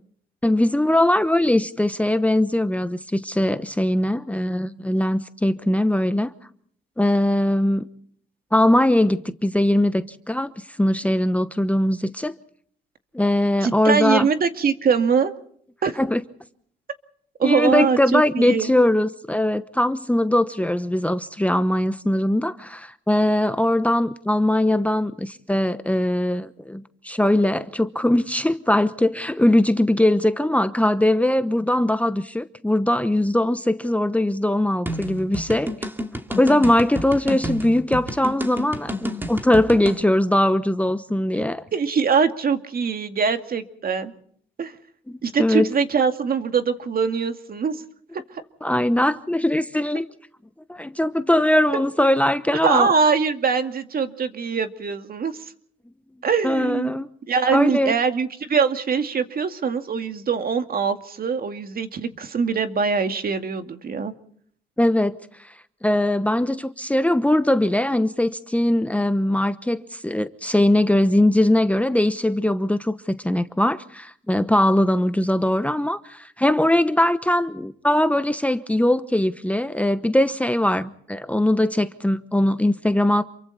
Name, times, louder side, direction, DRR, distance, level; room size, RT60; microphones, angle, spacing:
voice 1, 0.4-6.3 7.0-7.9 8.5-10.5 10.8-12.3 13.1-14.3 16.0-16.2 17.4-35.7 36.4-41.6 45.1-45.7 48.6-50.1 50.7-52.9 56.4-57.1 57.5-57.9 64.8-65.2 65.8-83.3, left 1 dB, 5° left, 11 dB, 1.0 m, -21 dB
voice 2, 13.6-15.3 15.8-16.0 17.4-18.7 41.7-44.1 44.6-44.7 45.2-47.8 48.1-48.4 51.7-51.8 52.6-55.3 56.2-56.9 57.3-64.1, right 5 dB, 50° right, 7 dB, 2.3 m, -23 dB
sound 1, 34.9-40.0, equal, 10° right, 2.7 m, -30 dB
28.5 x 23.5 x 4.2 m, 0.64 s
cardioid pair, 90°, 20 cm